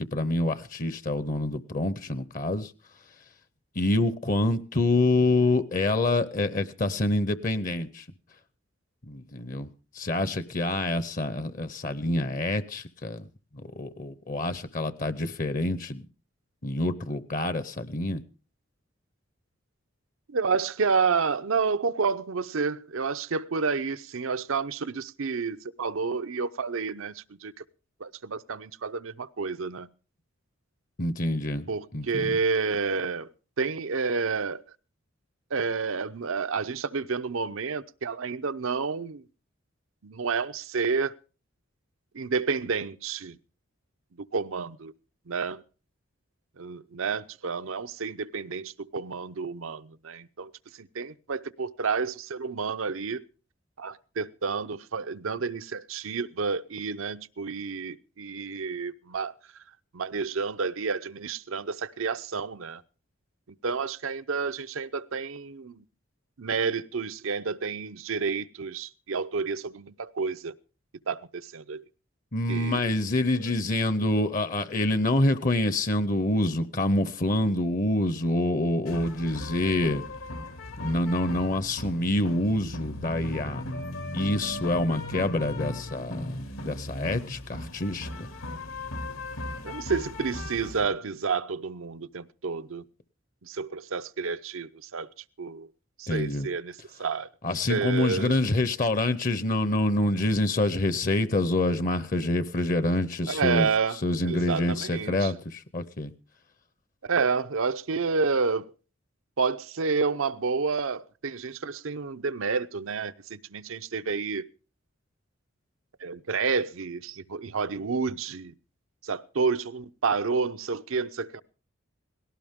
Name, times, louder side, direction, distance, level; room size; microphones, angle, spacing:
voice 1, 0.1-2.7 3.8-8.0 9.1-9.7 9.9-13.3 13.5-16.1 16.6-18.2 31.0-31.7 31.9-32.4 72.3-80.1 80.8-83.7 84.1-88.3 96.1-96.5 97.4-103.7 104.0-106.1, left 2 dB, 40° left, 0.7 m, -26 dB
voice 2, 20.3-27.5 28.0-29.9 31.7-33.3 33.6-34.6 35.5-39.2 40.0-41.1 42.1-43.4 44.2-44.9 45.3-45.6 46.6-50.5 50.8-53.2 53.8-59.3 59.9-62.8 63.6-65.8 66.4-70.5 71.1-71.8 72.5-72.8 73.4-73.5 89.6-92.8 93.4-95.1 95.4-95.7 96.0-97.3 97.7-98.4 103.3-105.3 107.1-108.7 109.4-114.5 116.0-118.5 119.0-121.4, right 5 dB, 80° right, 0.7 m, -30 dB
sound 1, 78.9-90.9, left 1 dB, 85° left, 2.5 m, -37 dB
18.5 x 17.0 x 3.6 m
head